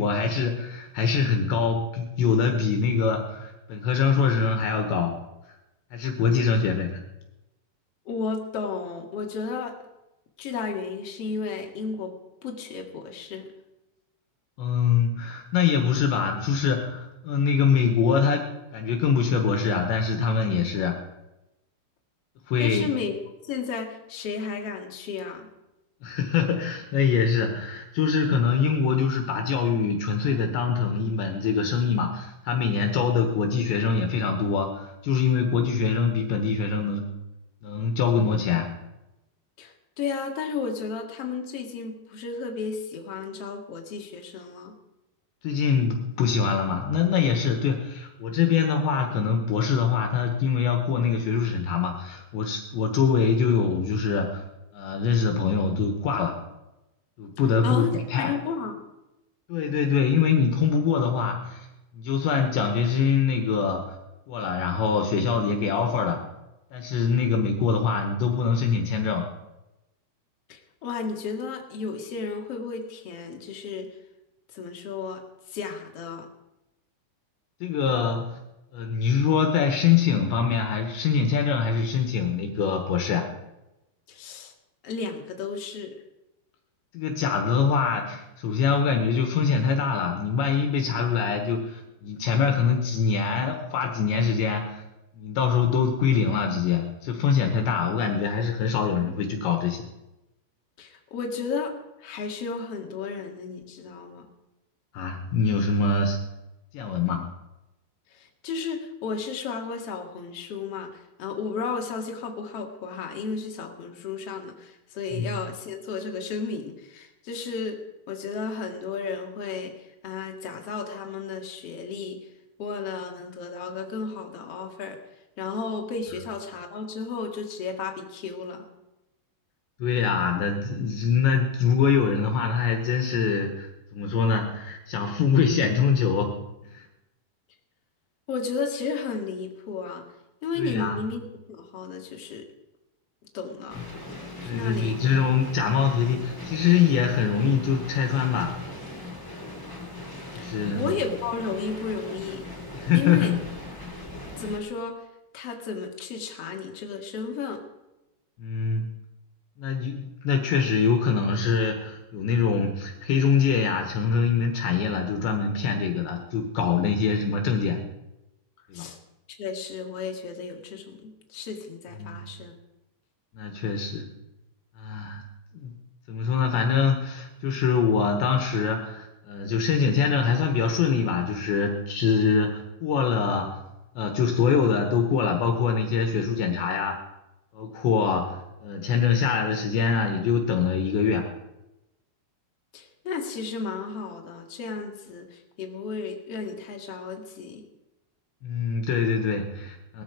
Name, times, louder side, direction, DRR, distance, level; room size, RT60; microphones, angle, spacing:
voice 1, 0.0-5.2 5.9-7.0 14.6-21.0 22.5-22.9 26.0-37.1 37.6-38.7 45.4-54.4 54.7-56.4 57.2-58.3 59.5-61.7 61.9-63.8 64.3-66.2 66.7-69.3 77.6-78.4 78.7-83.3 86.9-94.8 95.1-99.9 104.9-106.2 106.7-107.2 115.1-115.3 129.8-133.7 133.9-136.3 136.7-136.8 140.6-141.0 144.4-148.6 150.3-150.9 152.7-153.4 158.4-158.9 159.6-167.8 168.7-168.9 172.0-172.2 173.4-174.1 174.8-175.2 175.5-175.7 176.1-183.6 184.0-187.0 187.5-191.3 198.4-200.0, left 6 dB, 70° left, 4 dB, 3.4 m, -24 dB
voice 2, 8.1-9.8 10.4-12.2 12.4-13.5 22.6-23.1 23.4-25.5 39.6-44.7 57.6-58.8 70.5-73.9 74.5-76.3 84.1-84.5 84.8-86.0 100.8-104.3 108.1-117.8 118.1-119.8 120.0-122.3 122.6-125.0 125.4-128.7 138.3-140.1 140.4-142.5 143.3-143.8 144.4-145.0 150.3-152.5 152.9-153.3 154.4-155.0 155.3-157.6 168.7-169.0 169.4-172.5 192.7-197.6, left 5 dB, 50° left, 2 dB, 1.9 m, -33 dB
sound 1, 143.7-154.6, left 2 dB, 10° left, 1.4 m, -39 dB
20.0 x 13.5 x 5.0 m, 0.94 s
omnidirectional pair, 5.7 m